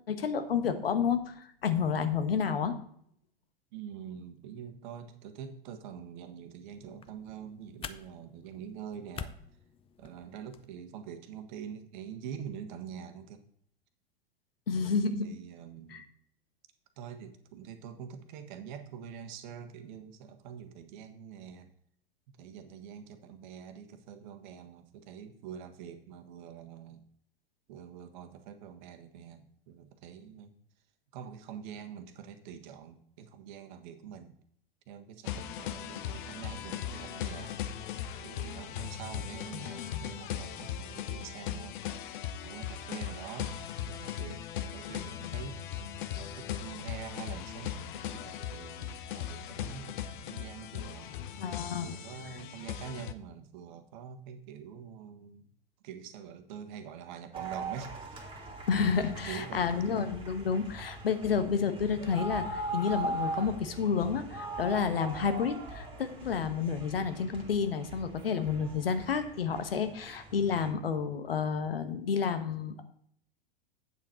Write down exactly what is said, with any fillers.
tới chất lượng công việc của ông đúng không? Ảnh hưởng là ảnh hưởng như nào á? Ừm, kiểu như tôi thì tôi thích tôi cần dành nhiều thời gian cho bản thân hơn, ví dụ như là thời gian nghỉ ngơi nè. Ờ, đôi lúc thì công việc trên công ty nó sẽ dí mình đến tận nhà luôn cơ. Thì ừm, tôi thì cũng thì tôi cũng thích cái cảm giác của freelancer, kiểu như sẽ có nhiều thời gian nè, có thể dành thời gian cho bạn bè, đi cà phê với bạn bè mà có thể vừa làm việc mà vừa vừa vừa ngồi cà phê với bạn bè được nè, vừa có thể có một cái không gian mình có thể tùy chọn cái không gian làm việc của mình theo cái sở thích của mình. Hôm nay thì mình làm việc đó, còn hôm sau thì mình đi một ngày đi xa uống cà phê rồi đó, thì thấy cái tương ra hay là sẽ không gian À, vừa có không gian cá nhân mà vừa có cái kiểu kiểu sao gọi là tôi hay gọi là hòa nhập cộng đồng ấy, kiểu như vậy. à đúng rồi, đúng đúng. Bây giờ bây giờ tôi đã thấy là hình như là mọi người có một cái xu hướng á, đó là làm hybrid, tức là một nửa thời gian ở trên công ty này, xong rồi có thể là một nửa thời gian khác thì họ sẽ đi làm ở ờ, đi làm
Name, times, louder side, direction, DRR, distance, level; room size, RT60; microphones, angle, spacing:
voice 1, 0.1-2.8 14.7-15.3 15.9-16.0 51.4-51.9 58.7-72.8, left 6 dB, 75° left, 9 dB, 1.2 m, -30 dB
voice 2, 3.7-9.4 10.0-13.4 15.2-16.1 17.0-21.8 22.4-27.0 27.7-30.5 31.1-34.3 34.9-37.6 38.2-41.8 42.4-45.9 46.4-51.1 51.8-55.5 55.8-57.9 59.0-59.7, right 8 dB, 50° right, 7 dB, 1.5 m, -45 dB
sound 1, 6.7-10.7, left 7 dB, 20° left, 0.6 m, -47 dB
sound 2, 35.3-53.1, left 9 dB, 55° left, 0.9 m, -38 dB
sound 3, 57.3-70.7, right 3 dB, 20° right, 2.2 m, -40 dB
8.5 x 7.5 x 4.4 m, 0.65 s
figure-of-eight pair, 95°, 29 cm